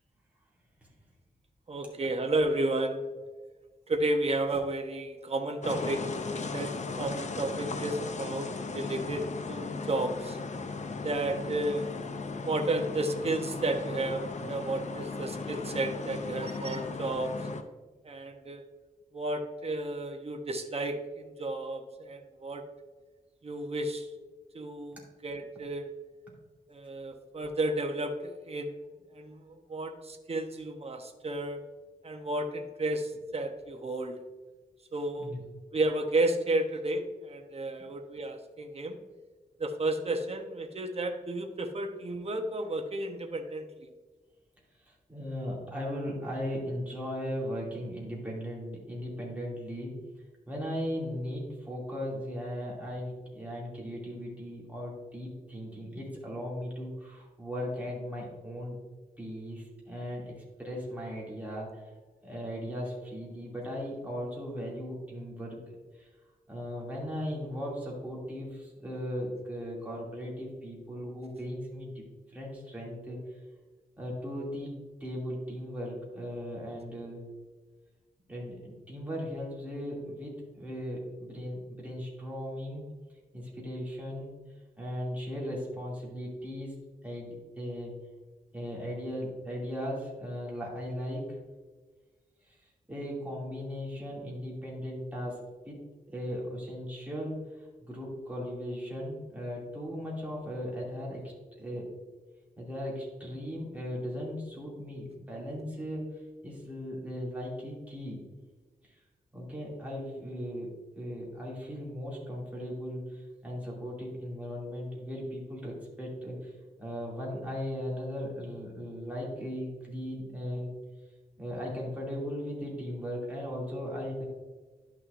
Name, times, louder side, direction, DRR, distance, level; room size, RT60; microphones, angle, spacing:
voice 1, 1.7-3.1 3.9-6.0 6.3-10.4 11.0-11.9 12.5-17.3 18.0-18.6 19.1-22.7 23.4-24.1 24.5-25.9 26.7-28.7 29.1-31.6 32.0-34.1 34.9-35.3 35.7-39.0 39.6-43.7, right 2 dB, 40° right, 4 dB, 0.9 m, -32 dB
sound 1, 5.6-17.6, left 4 dB, 50° left, 0.6 m, -37 dB
voice 2, 45.1-50.0 50.5-58.8 59.2-60.3 60.6-61.8 62.2-65.6 66.0-66.1 66.5-72.0 72.3-73.2 74.0-77.3 78.3-82.8 83.3-84.3 84.8-87.9 88.5-91.3 92.9-95.4 95.7-95.8 96.1-97.4 97.8-101.2 101.6-101.9 102.6-106.1 106.4-108.3 109.3-113.1 113.4-116.4 116.8-120.7 121.4-124.2, equal, 10° right, -5 dB, 2.5 m, -37 dB
11.0 x 5.9 x 2.6 m, 1.3 s
wide cardioid pair, 120°, 15 cm